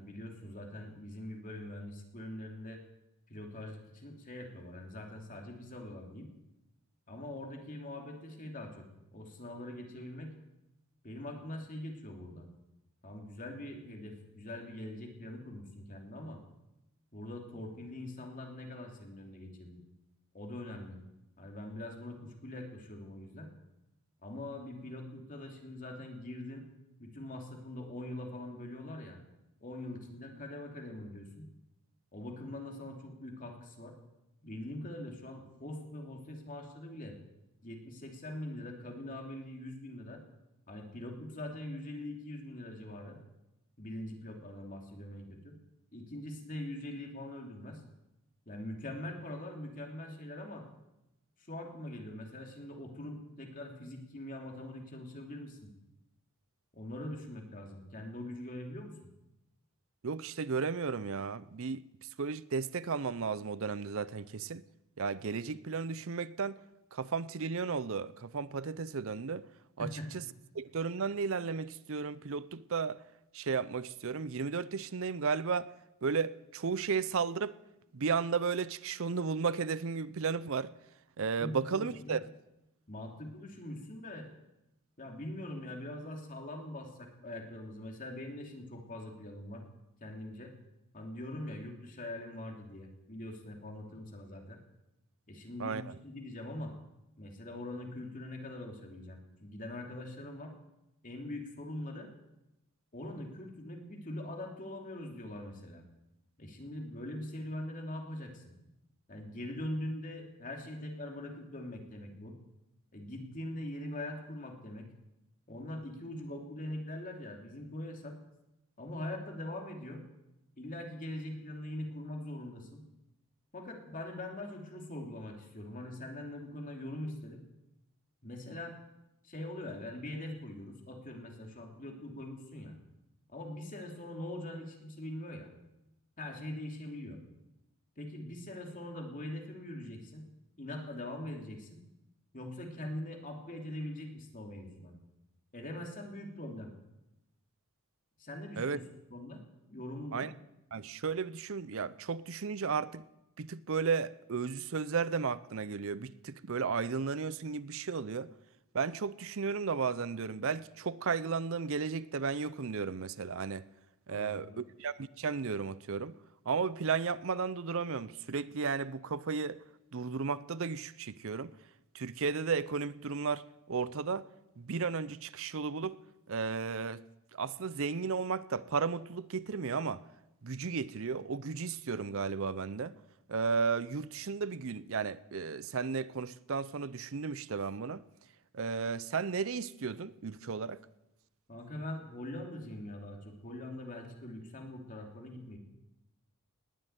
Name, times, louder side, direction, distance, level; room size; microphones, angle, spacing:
voice 1, 0.0-2.8 3.3-6.3 7.1-8.9 9.1-10.3 11.0-12.5 13.0-16.4 17.1-19.8 20.3-21.0 21.4-23.5 24.2-26.6 27.0-29.2 29.6-31.5 32.1-33.9 34.4-37.2 37.6-40.2 40.7-43.2 43.8-45.6 45.9-47.8 48.5-50.7 51.5-55.7 56.7-59.0 69.8-70.2 81.4-82.2 82.9-84.3 85.0-89.6 90.0-90.5 90.9-94.6 95.3-96.7 97.2-100.5 101.0-102.1 102.9-105.8 106.4-108.4 109.1-112.4 112.9-114.9 115.5-118.2 118.8-120.0 120.6-122.8 123.5-127.4 128.2-128.8 129.2-132.8 133.3-135.5 136.2-137.2 138.0-140.3 140.6-141.8 142.3-144.9 145.5-146.7 148.2-148.8 149.1-149.4 149.7-150.3 164.1-164.6 191.5-195.6, left 1 dB, 40° left, 2.8 m, -43 dB
voice 2, 60.0-64.6 65.0-66.6 66.9-69.5 69.8-70.3 70.5-73.0 73.3-75.7 76.0-77.6 77.9-80.7 81.2-82.2 95.6-95.8 148.6-148.8 150.1-150.3 150.7-153.0 153.4-158.3 158.7-163.7 164.1-166.2 166.5-169.6 169.9-171.5 171.9-174.3 174.6-176.0 176.3-177.0 177.3-180.0 180.4-182.9 183.3-188.0 188.5-190.8, right 5 dB, 65° right, 0.6 m, -34 dB
19.5 x 7.8 x 9.0 m
head